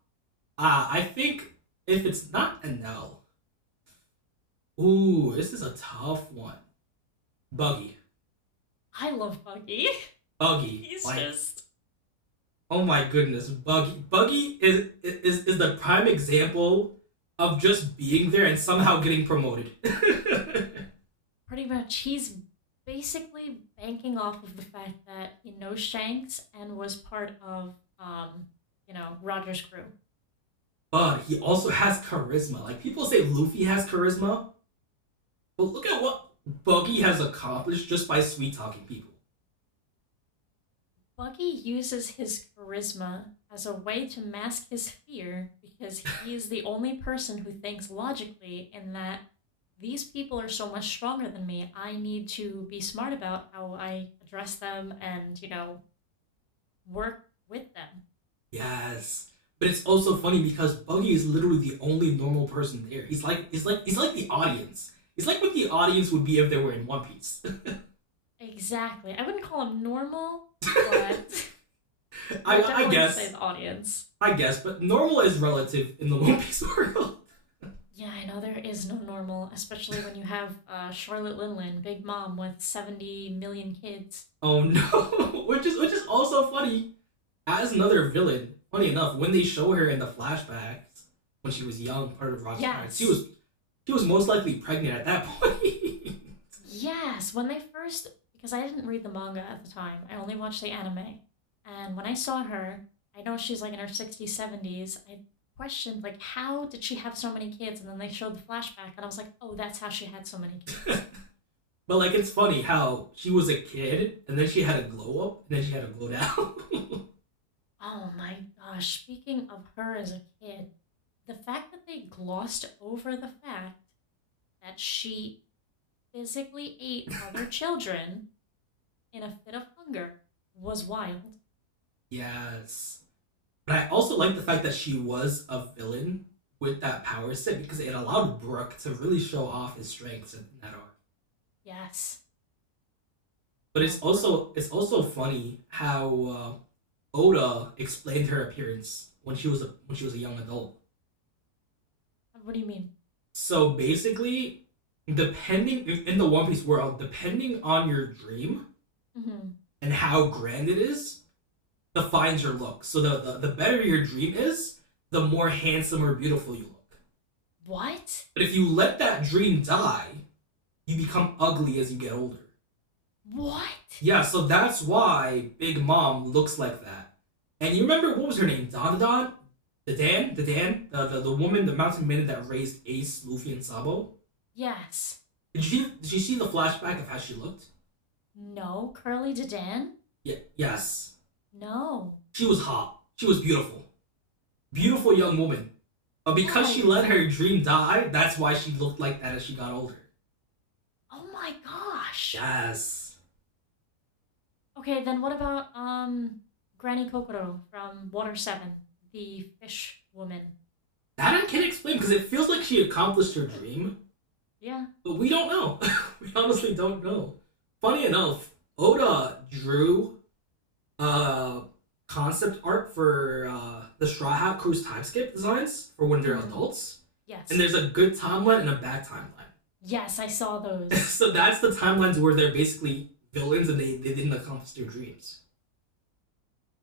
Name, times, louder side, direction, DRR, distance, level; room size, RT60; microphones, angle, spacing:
voice 1, 0.6-1.3 1.9-3.1 4.8-6.5 7.5-7.9 10.4-11.2 12.7-16.9 17.4-20.8 30.9-34.4 35.6-36.2 36.5-39.0 46.0-46.3 58.5-59.2 59.6-64.9 65.2-67.8 70.6-71.2 72.1-73.1 74.2-77.1 79.9-80.0 84.4-86.8 87.5-90.8 91.4-93.2 93.9-96.1 110.7-111.2 111.9-117.0 127.1-127.4 132.1-132.9 133.7-136.2 136.6-140.9 143.7-146.5 147.1-150.7 153.3-154.5 155.1-158.6 159.8-161.1 161.9-164.7 165.1-166.7 168.4-170.2 170.9-172.4 174.0-177.0 177.6-179.3 179.9-184.0 185.5-187.5 190.3-191.1 192.3-192.9 193.2-193.8 194.7-195.6 196.3-199.9 202.3-203.1 211.2-213.9 215.0-217.3 217.8-218.4 218.8-220.1 221.0-221.6 222.1-226.9 227.5-229.3 230.9-233.0 233.3-235.4, right 2 dB, 55° right, -1 dB, 0.9 m, -25 dB
voice 2, 8.9-10.1 10.6-11.5 21.5-22.4 22.9-27.7 28.0-28.4 28.9-29.9 41.2-45.5 45.8-49.2 49.8-54.1 54.3-55.8 56.9-57.1 57.5-57.9 68.4-70.4 70.9-71.5 72.5-74.0 77.9-84.2 92.5-93.1 96.6-98.0 98.4-101.2 101.6-102.8 103.1-105.2 105.6-110.8 117.8-120.7 121.3-121.6 121.9-123.7 124.6-125.3 126.1-128.2 129.1-130.1 130.5-131.3 141.7-142.2 143.8-144.2 152.3-152.9 159.1-159.5 167.6-168.2 173.2-174.0 184.6-185.2 188.3-189.9 191.5-192.2 196.4-197.1 201.1-202.4 204.8-206.3 206.8-208.8 209.1-210.5 212.6-212.7 214.6-214.9 226.2-226.6 227.3-227.6 229.8-231.1, left 5 dB, 80° left, 6 dB, 1.1 m, -34 dB
2.7 x 2.2 x 3.4 m, 0.35 s
omnidirectional pair, 1.8 m